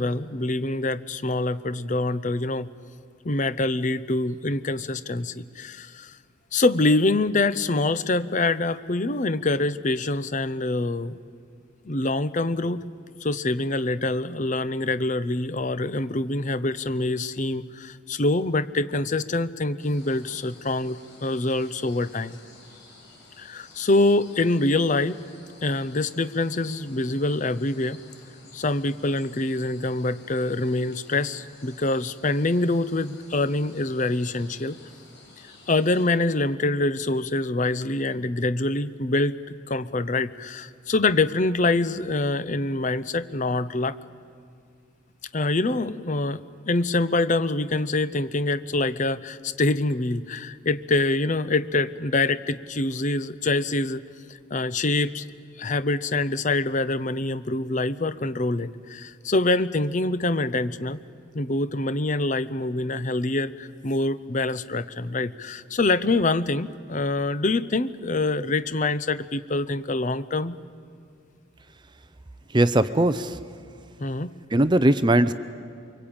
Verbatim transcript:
well, believing that small efforts don't uh, you know matter lead to inconsistency. So believing that small step add up, you know, encourage patience and uh, long-term growth. So saving a little, learning regularly, or improving habits may seem slow, but the consistent thinking builds strong results over time. So in real life, uh, this difference is visible everywhere. Some people increase income but uh, remain stressed because spending growth with earning is very essential. Other manage limited resources wisely and gradually build comfort, right? So the difference lies uh, in mindset, not luck. Uh, you know, uh, in simple terms, we can say thinking it's like a steering wheel. It, uh, you know, it uh, directly chooses, choices, uh, shapes, habits, and decide whether money improve life or control it. So when thinking become intentional, both money and life move in a healthier, more balanced direction, right? So let me one thing. Uh, do you think uh, rich mindset people think a long term? Yes, of course. Hmm. You know, the rich minds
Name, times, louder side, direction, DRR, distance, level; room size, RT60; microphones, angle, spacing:
voice 1, 0.0-2.7 3.2-6.2 6.5-11.2 11.9-12.9 13.2-22.4 23.4-25.2 25.6-28.0 28.5-34.8 35.7-39.4 39.7-44.0 45.3-46.4 46.7-54.0 54.3-55.2 55.6-61.0 61.3-70.6 74.0-74.4, left 2 dB, 35° left, 14 dB, 0.6 m, -25 dB
sound 1, 19.8-36.1, left 3 dB, 65° left, 5.9 m, -52 dB
voice 2, 72.5-73.4 74.5-75.3, right 1 dB, 20° right, 13 dB, 0.6 m, -19 dB
24.0 x 24.0 x 8.8 m, 2.3 s
head